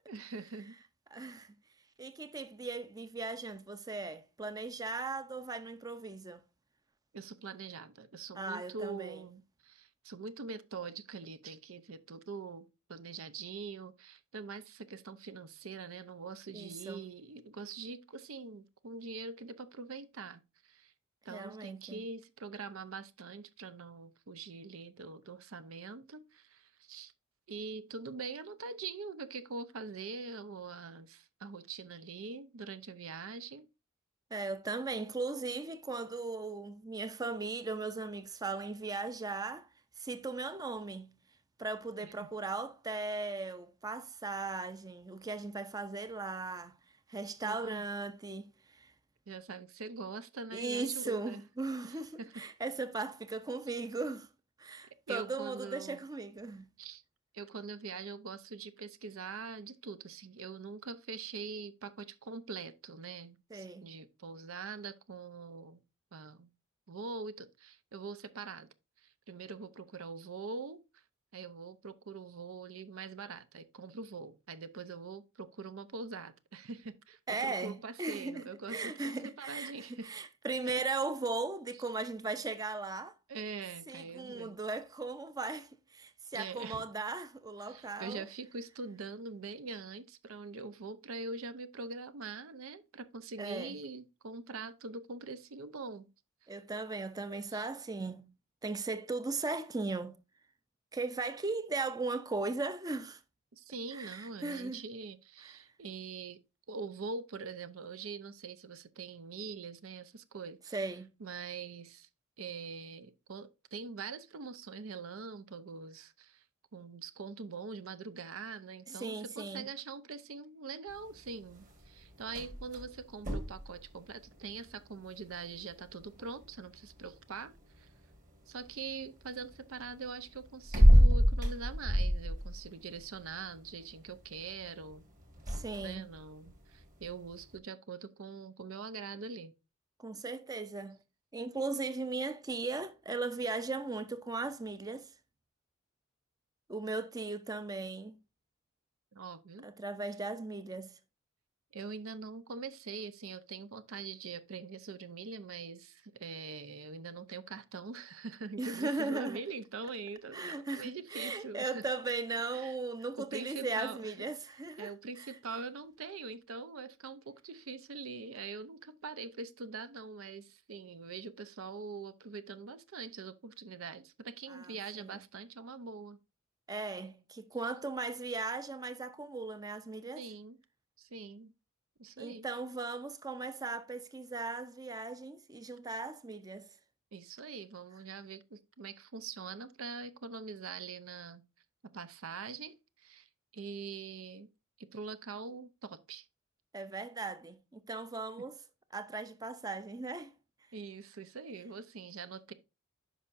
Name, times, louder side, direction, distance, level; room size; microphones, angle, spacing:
voice 1, 0.1-0.7 7.1-20.9 21.2-27.1 27.5-33.7 42.0-42.3 47.4-47.8 49.3-51.4 51.8-52.3 55.1-56.0 56.8-57.0 57.3-65.8 66.1-66.5 66.9-68.7 69.0-70.8 71.3-80.1 80.7-80.8 83.3-84.6 86.3-86.8 87.6-96.1 97.5-97.6 103.5-106.4 106.7-110.8 111.2-112.1 112.4-116.4 116.7-127.9 128.5-135.0 135.8-139.5 149.1-149.7 151.7-161.8 162.5-162.7 163.2-164.1 164.8-176.2 180.1-180.6 181.0-181.5 182.0-182.5 187.1-191.4 191.9-193.3 193.5-194.5 194.8-196.3 198.4-198.5 200.7-202.5, right 4 dB, 85° right, 0.6 m, -44 dB
voice 2, 1.1-1.5 2.0-6.4 8.3-9.2 16.5-17.1 21.3-22.0 34.3-39.7 40.0-41.1 41.6-46.7 47.1-48.9 50.5-54.3 54.6-56.7 63.5-63.9 77.3-78.4 78.7-83.1 83.9-88.2 93.4-93.8 96.5-98.3 98.6-100.2 100.9-103.2 103.9-104.8 105.4-105.6 110.7-111.1 118.9-119.7 135.5-136.1 140.0-141.0 141.3-145.1 146.7-148.2 149.6-151.0 158.6-159.4 160.3-164.9 165.2-165.4 174.5-175.2 176.7-180.3 182.2-186.7 196.7-198.6 198.9-200.3, right 3 dB, 20° right, 0.5 m, -38 dB
sound 1, 120.9-137.6, equal, 40° right, 1.6 m, -31 dB
10.0 x 5.5 x 2.5 m
head